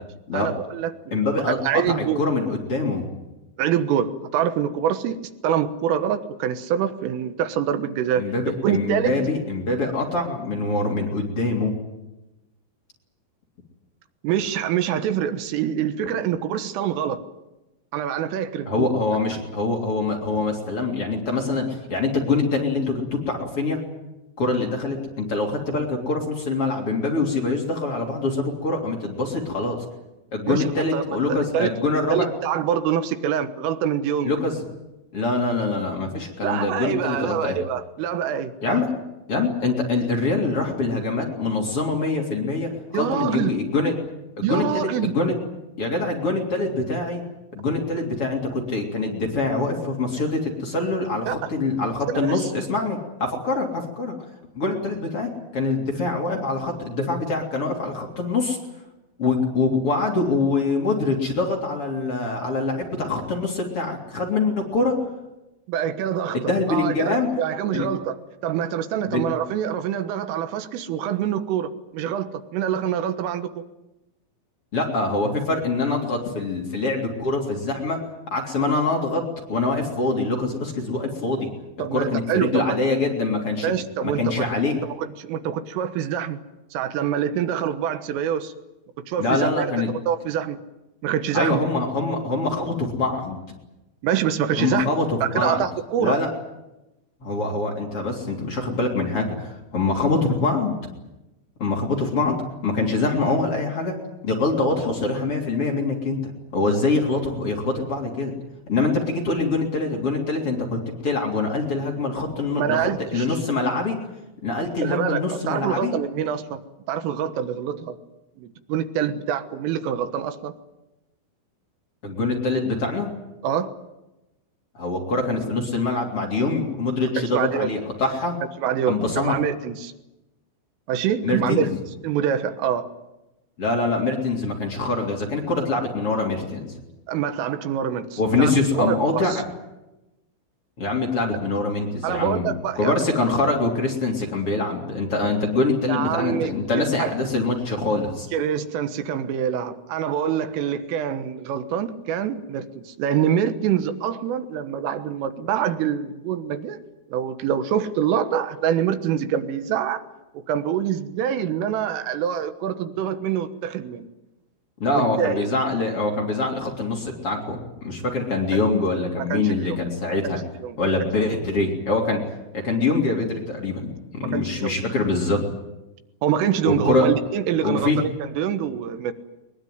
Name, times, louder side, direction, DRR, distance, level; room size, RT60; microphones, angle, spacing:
voice 1, 0.3-1.2 1.6-2.2 3.6-9.1 14.2-17.2 17.9-18.9 30.5-31.7 32.1-34.3 36.4-38.8 42.9-43.5 44.4-45.1 51.3-51.5 52.1-52.5 65.7-66.4 66.7-73.6 81.8-82.8 83.6-84.4 84.8-86.4 86.7-88.5 89.1-89.7 90.1-90.6 91.0-91.6 94.0-94.9 95.2-96.2 112.6-113.3 114.8-118.0 118.4-120.5 123.4-123.8 127.3-127.7 128.6-129.9 130.9-131.7 132.0-132.9 137.1-139.4 142.0-142.9 145.9-147.1 148.3-156.8 157.1-160.0 160.4-164.1 164.9-165.5 168.5-168.6 169.3-169.8 170.2-170.3 170.6-170.8 174.2-174.8 176.2-179.1, right 9 dB, 85° right, 10 dB, 3.9 m, -25 dB
voice 2, 1.1-3.0 8.2-11.7 18.6-23.8 24.4-29.8 30.3-32.3 34.2-34.6 35.1-37.6 38.6-38.9 39.3-43.9 44.4-45.3 45.8-47.2 47.5-54.1 54.5-58.6 59.2-64.9 66.3-67.3 67.7-67.9 69.0-69.2 74.7-78.0 78.3-79.2 79.5-81.5 81.9-83.7 84.0-84.7 89.2-89.9 91.3-93.4 94.6-95.6 96.0-96.3 97.2-100.7 101.6-102.4 102.6-104.0 104.2-106.2 106.5-108.3 108.7-114.0 114.4-116.0 122.0-123.1 124.7-128.3 128.9-129.3 131.2-131.7 133.6-136.7 138.2-139.4 140.8-148.3 164.8-170.4 170.8-172.2 172.5-173.9 174.1-175.4 176.6-177.1 177.6-178.0, left 3 dB, 30° left, 0 dB, 3.5 m, -24 dB
22.0 x 21.5 x 9.4 m, 0.97 s
omnidirectional pair, 5.7 m